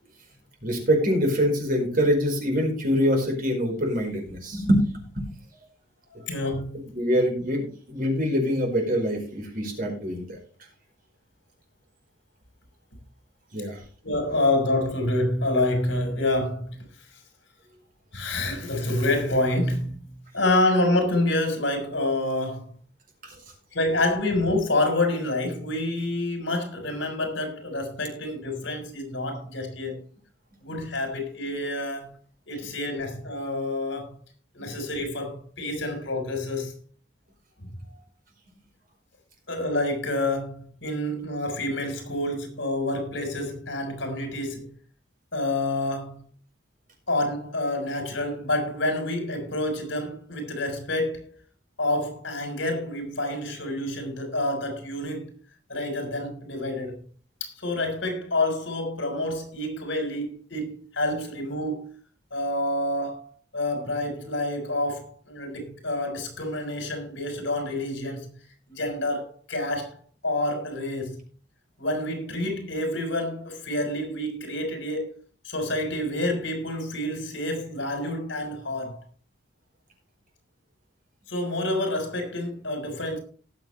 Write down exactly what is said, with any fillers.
Respecting differences encourages even curiosity and open mindedness. Yeah. We are, we will be living a better life if we start doing that. Yeah. Yeah, uh, that's a great. Uh, like, uh, yeah, that's a great point. And one more thing is like, uh, like as we move forward in life, we must remember that respecting difference is not just a good habit. Uh, it's a nec- uh, necessary for peace and progresses. Uh, like uh, in uh, female schools, uh, workplaces, and communities. Uh, on uh, natural, but when we approach them with respect of anger, we find solution that, uh, that unit rather than divided. So respect also promotes equally. It helps remove uh, uh, bribes like of uh, di- uh, discrimination based on religions, gender, caste, or race. When we treat everyone fairly, we created a society where people feel safe, valued, and heard. So, moreover, respecting uh, difference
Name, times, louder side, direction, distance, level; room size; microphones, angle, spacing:
voice 1, 0.6-5.2 6.1-6.2 6.9-10.4 13.5-13.8 23.2-23.3 34.6-34.7, equal, 45° right, 4.9 m, -24 dB
voice 2, 6.3-6.9 14.0-17.2 18.1-22.8 23.7-30.0 30.6-32.2 32.5-34.2 34.5-36.8 39.5-44.8 45.3-46.3 47.1-51.3 51.8-55.4 55.7-57.0 57.4-62.0 62.3-71.2 71.8-75.2 75.4-79.0 81.3-83.2, left 1 dB, 70° left, 4.1 m, -28 dB
19.0 x 7.0 x 3.2 m
head